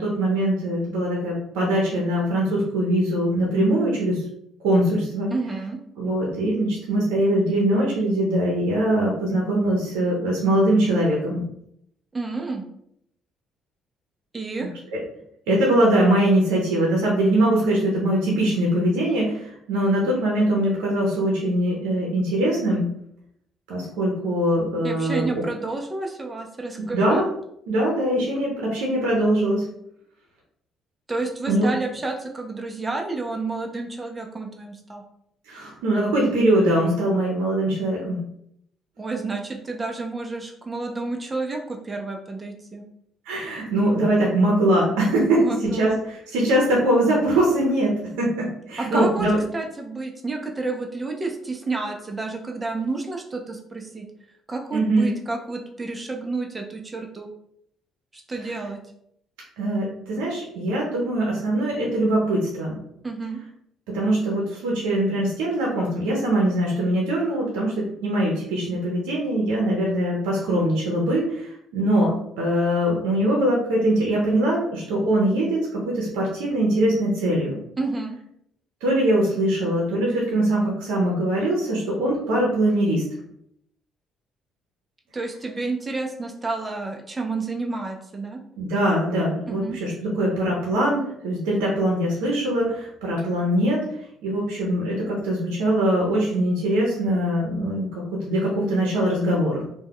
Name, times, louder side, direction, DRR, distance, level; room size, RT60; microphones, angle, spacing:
voice 1, 0.0-4.2 4.6-5.3 6.0-11.4 15.5-22.9 23.7-25.3 26.9-27.2 27.7-29.6 31.5-31.7 35.5-38.2 43.3-49.4 54.7-55.1 58.4-58.5 59.6-62.8 63.9-77.6 78.8-83.0 88.6-93.8 94.2-99.6, right 1 dB, 85° right, -3 dB, 0.6 m, -22 dB
voice 2, 5.3-5.8 12.1-12.7 14.3-14.7 24.8-27.2 31.1-35.0 39.0-42.8 45.4-46.0 48.8-49.3 49.5-54.1 54.5-57.3 58.1-58.8 63.0-63.4 77.8-78.2 85.1-88.4 89.5-89.8, right 3 dB, 25° right, 2 dB, 0.5 m, -30 dB
2.2 x 2.2 x 3.4 m, 0.73 s
supercardioid pair, 70°, 0 cm